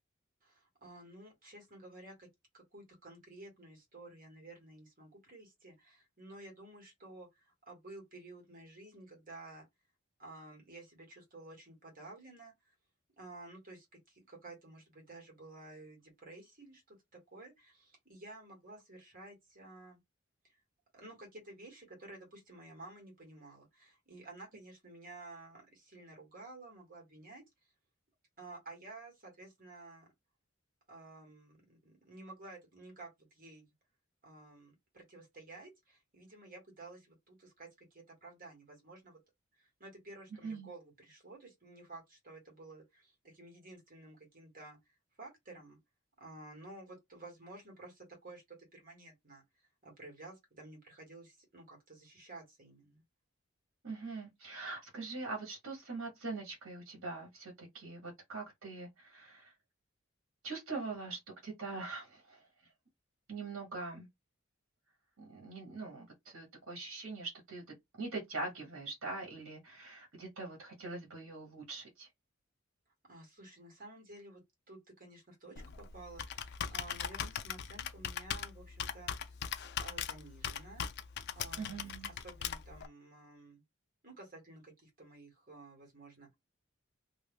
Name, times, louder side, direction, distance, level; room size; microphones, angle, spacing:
voice 1, 0.4-2.3 2.5-9.7 10.2-12.7 13.2-20.0 20.4-20.6 20.9-27.4 28.4-30.1 30.9-33.7 34.2-39.2 39.6-45.8 46.2-53.0 73.0-74.4 74.7-79.3 79.8-80.9 81.3-83.6 84.0-86.3, right 2 dB, 45° right, 1.5 m, -53 dB
voice 2, 53.8-59.5 60.4-62.4 63.3-64.1 65.2-67.6 68.0-72.1 81.6-82.1, right 3 dB, 65° right, 1.2 m, -43 dB
Computer keyboard, 75.6-82.9, left 8 dB, 55° left, 0.4 m, -40 dB
2.6 x 2.4 x 3.5 m
head